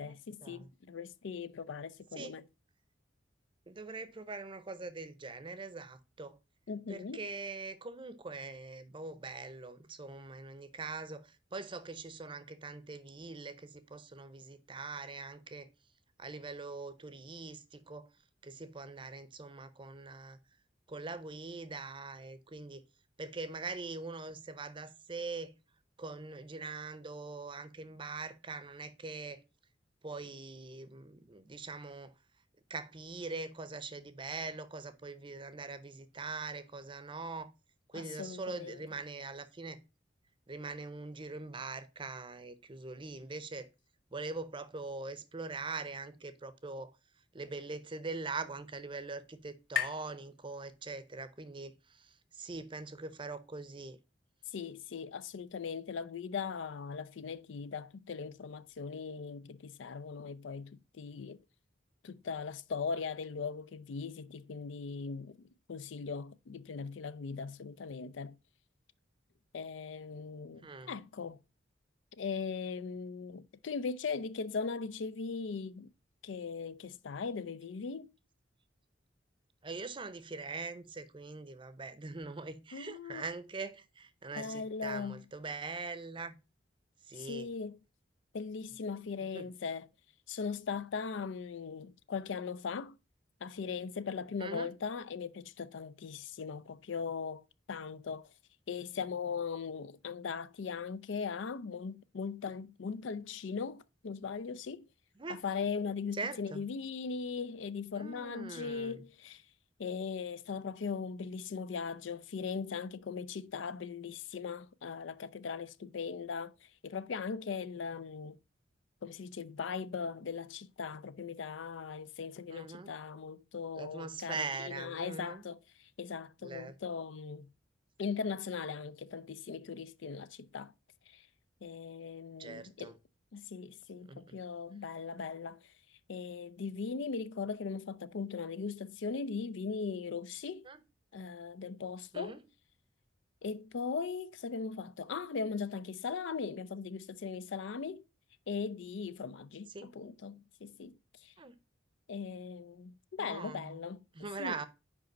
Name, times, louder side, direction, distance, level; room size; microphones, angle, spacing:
voice 1, 0.0-2.4 6.7-7.2 37.9-38.8 54.5-61.4 62.0-68.4 69.5-71.4 72.2-75.9 76.2-78.1 82.7-83.3 84.4-85.2 87.1-87.8 88.3-89.9 90.3-93.0 93.4-98.3 98.7-104.9 105.3-109.4 109.8-116.6 116.8-118.4 119.0-127.5 128.0-130.7 131.1-131.2 131.6-132.9 133.3-135.7 136.1-140.7 141.1-142.4 143.4-148.0 148.5-151.3 152.1-154.0 154.4-154.6, left 5 dB, 80° left, 0.4 m, -39 dB
voice 2, 3.7-6.4 6.9-15.7 16.2-18.1 18.4-20.4 20.9-22.8 23.2-25.5 26.0-29.4 30.0-32.1 32.7-37.5 37.9-39.8 40.5-43.7 44.1-46.9 47.3-54.0 70.6-70.9 79.6-86.4 87.0-87.5 89.2-89.5 94.4-94.7 105.2-105.4 106.1-106.6 107.9-109.0 122.5-122.9 123.8-125.4 126.4-126.7 132.4-132.9 134.1-134.4 140.6-140.8 142.1-142.4 149.7-149.9 151.4-151.5 153.2-153.8 154.1-154.7, right 3 dB, 25° right, 0.6 m, -42 dB
sound 1, 47.4-51.2, left 7 dB, 55° left, 1.0 m, -42 dB
5.4 x 5.0 x 5.1 m
head